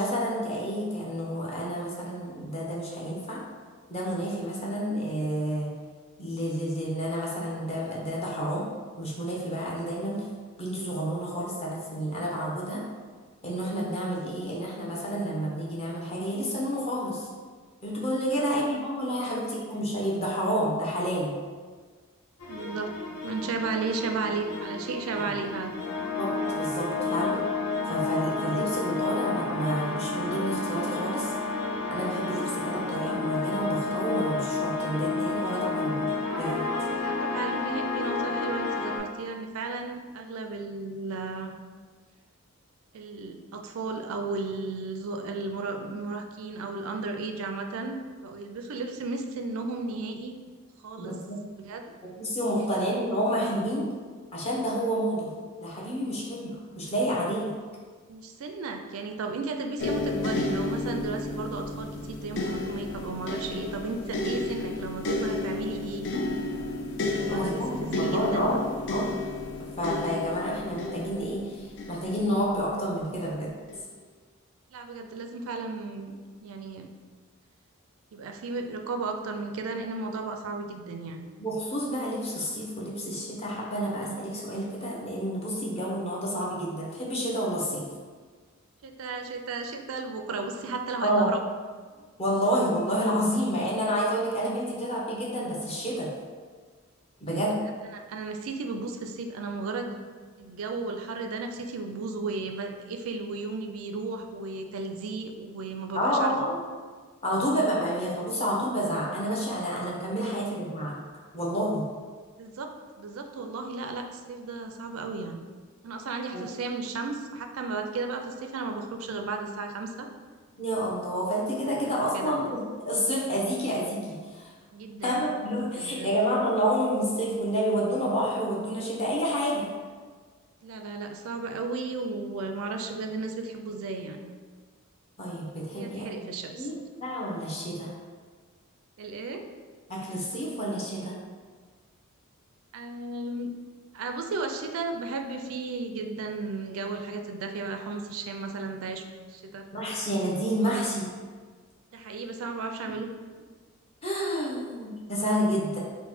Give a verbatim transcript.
مثلا كايه كانه انا مثلا ده ده مش هينفع، ده منافي مثلا آه لان انا مثلا ده ده ده حرام، مش منافي بقى. انا دايما بنتي صغنونه خالص ثلاث سنين انا بعودها انه احنا بنعمل ايه، ان احنا مثلا لما بنيجي نعمل حاجه هي لسه نونو خالص بتقول لي كده عيب ماما، لا يا حبيبتي مش عيب، ده حرام، ده حلال. بالضبط، من شاب عليه شاب عليه، على شيء شاب عليه فعلا. بالظبط بالظبط فعلا. فاللبس اللي طالع مش من ضمن اختياراتي خالص. انا بحب اللبس كده بطريقه معينه وبختاره وما مش شرط مضايقني ولا طبعا بارد. فعلا في في نقطة حلوة انت ذكرتيها، ان فعلا اغلب الاطفال او المراهقين او الاندر ايج عامة بقوا يلبسوا لبس مش سنهم نهائي خالص بجد. بصي هم مقتنعين ان هم حلوين عشان ده هو موضه، لا حبيبي مش حلو، مش لايق عليك، مش سنك يعني. طب انت هتلبسي ايه وتكبري؟ لو مثلا دلوقتي برضه اطفال كتير تلاقيهم بيحطوا ميك اب او معرفش ايه، طب انت ايه سنك لما تكبري هتعملي ايه؟ فيا جماعه احنا محتاجين ايه؟ محتاجين نربي اكتر من كده بجد. لا بجد لازم فعلا يعني يبقى في رقابة أكتر من كده، لأن الموضوع بقى صعب جدا يعني. وخصوص بقى لبس الصيف ولبس الشتاء، حابه انا بقى اسالك سؤال كده، لان بصي الجو النهارده صعب جدا، تحبي الشتاء ولا الصيف؟ شتا شتا شتا لبكرة، بصي حتى لو هيكهرب. اه والله والله العظيم، مع ان انا عايزه اقول لك انا بنتي بتتعب فيه جدا، بس الشتاء بجد. أنا أنا نفسيتي بتبوظ في الصيف، أنا مجرد الجو والحر ده نفسيتي بتبوظ وبتقفل ويومي بيروح وتلزيق وما ببقاش عارفة. اه على طول ببقى مقلقه، بصي على طول بزعق، انا ماشيه انا انا مكمله حياتي بالزعق والله. بالظبط بالظبط والله. لا لا الصيف ده صعب قوي يعني. أنا أصلا عندي حساسية من الشمس، وحتى لما بعد كده بقى في الصيف أنا ما بخرجش غير بعد الساعة خمسة يا الله، فانت كده كده اصلا كده الصيف اذيكي اذيكي. جدا. فاهمة؟ يا جماعه طلعوني من الصيف والنبي، ودونا بحر ودونا شتاء اي حاجه. لا لا لا صعب قوي، ومعرفش بجد الناس بتحبه ازاي يعني. طيب هي بتحبي تحرق اكل في الشمس. الصيف بقى ولا الشتاء؟ الايه؟ اكل الصيف ولا الشتاء؟ أم، انا بصي هو الشتاء بحب فيه جدا جو الحاجات الدافية بقى، حمص الشام مثلا ده عيش في الشتاء. محشي يا نادين محشي. ده حقيقي بس انا ما بعرفش اعمله. ده سهل جدا.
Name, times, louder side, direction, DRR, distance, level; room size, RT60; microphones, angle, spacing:
voice 1, 0.0-3.4 3.9-5.7 6.2-8.7 9.0-10.3 10.6-12.8 13.4-17.3 17.8-21.4 25.2-25.5 26.2-27.4 27.9-31.3 31.9-36.1 36.4-36.6 51.0-51.4 52.2-53.9 54.3-55.3 55.6-57.5 67.3-68.6 68.9-69.1 69.6-73.5 81.4-87.9 91.0-91.3 92.2-96.1 97.2-97.6 105.9-106.6 107.2-110.9 111.3-111.8 116.3-116.4 120.6-124.5 125.0-129.7 135.2-136.3 136.5-136.7 137.0-137.9 139.9-141.1 149.7-151.1 154.0-155.8, equal, 30° left, -4 dB, 0.8 m, -29 dB
voice 2, 18.3-18.9 19.2-19.3 22.5-22.9 23.2-25.7 37.0-41.5 42.9-47.9 48.2-50.3 50.8-51.2 51.6-51.8 52.5-52.8 58.1-66.1 67.1-68.5 74.7-76.1 76.4-76.9 78.1-81.3 88.8-91.4 92.0-92.1 97.9-100.0 100.4-106.3 110.2-110.4 112.4-112.7 113.0-115.4 115.8-120.1 121.8-122.4 124.7-125.3 125.7-126.1 130.6-134.3 135.7-136.7 139.0-139.4 142.7-143.6 143.9-149.7 151.9-153.1, right 3 dB, 70° right, 5 dB, 0.4 m, -34 dB
sound 1, 22.4-39.0, left 3 dB, 85° left, 0.8 m, -31 dB
sound 2, 59.8-72.9 73.7-73.9, left 2 dB, 55° left, 0.4 m, -32 dB
3.9 x 2.1 x 4.3 m, 1.5 s
head